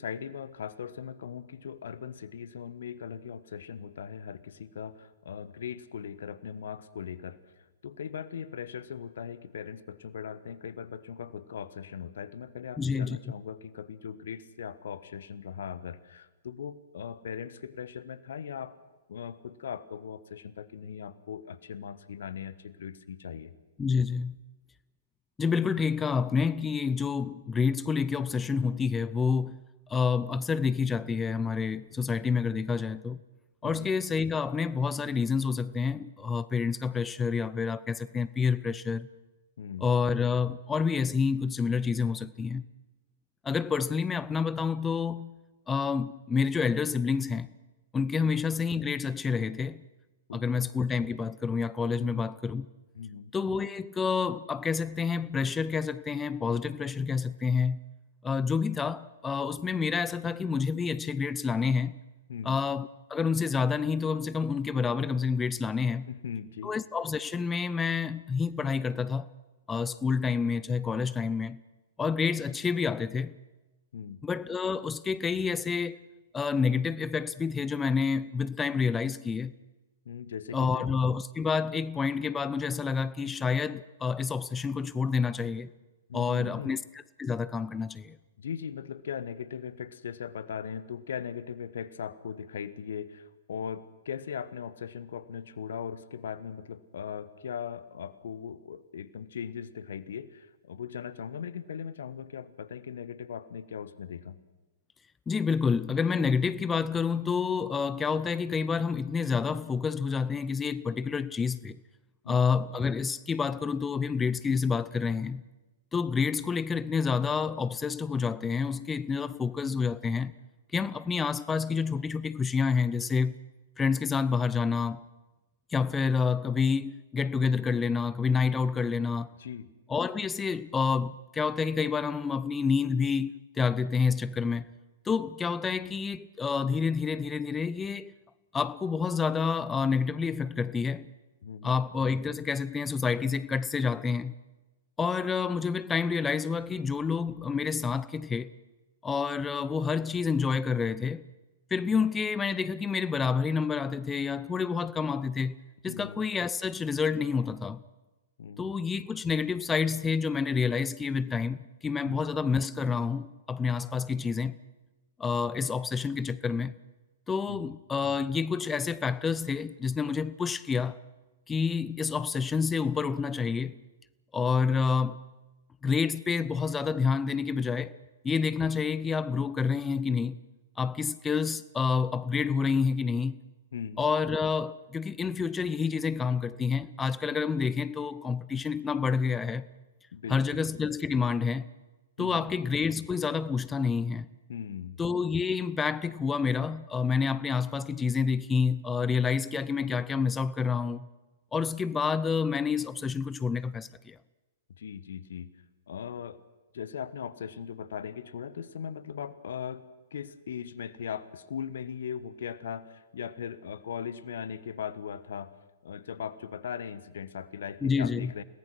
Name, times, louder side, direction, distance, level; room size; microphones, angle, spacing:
voice 1, 0.0-18.7 19.1-23.5 33.6-33.9 39.6-39.9 48.2-48.3 50.3-50.7 52.0-52.2 52.9-53.3 62.3-62.6 66.1-66.7 73.9-74.2 80.0-80.9 86.1-86.7 88.4-104.4 112.2-112.5 129.4-129.7 141.4-141.8 155.9-156.2 158.4-158.7 162.0-162.2 167.5-167.7 183.7-184.0 190.1-190.6 192.2-192.5 194.5-195.0 204.8-205.5 205.9-206.4 206.7-209.8 210.1-215.5 215.8-218.4, left 8 dB, 65° left, 1.2 m, -39 dB
voice 2, 12.8-13.2 23.8-24.4 25.4-29.6 29.9-33.2 33.6-39.1 39.8-42.6 43.4-45.3 45.7-47.5 47.9-49.8 50.3-52.7 53.3-57.8 58.2-62.0 62.4-66.1 66.6-69.3 69.7-71.6 72.0-73.4 74.2-76.0 76.3-79.5 80.5-85.7 86.1-88.2 105.3-111.8 112.3-115.4 115.9-120.3 120.7-123.4 123.8-125.0 125.7-129.3 129.9-134.7 135.0-138.1 138.5-141.1 141.6-144.3 145.0-148.5 149.0-151.3 151.7-155.6 155.8-157.8 158.6-164.6 165.2-166.7 167.3-171.0 171.5-173.8 174.3-175.2 175.8-178.0 178.2-180.4 180.8-183.4 184.0-189.7 190.3-191.7 192.2-194.3 195.0-201.1 201.5-204.2 217.8-218.3, left 5 dB, 15° left, 0.7 m, -28 dB
30.0 x 18.5 x 6.3 m
figure-of-eight pair, 110°, 0 cm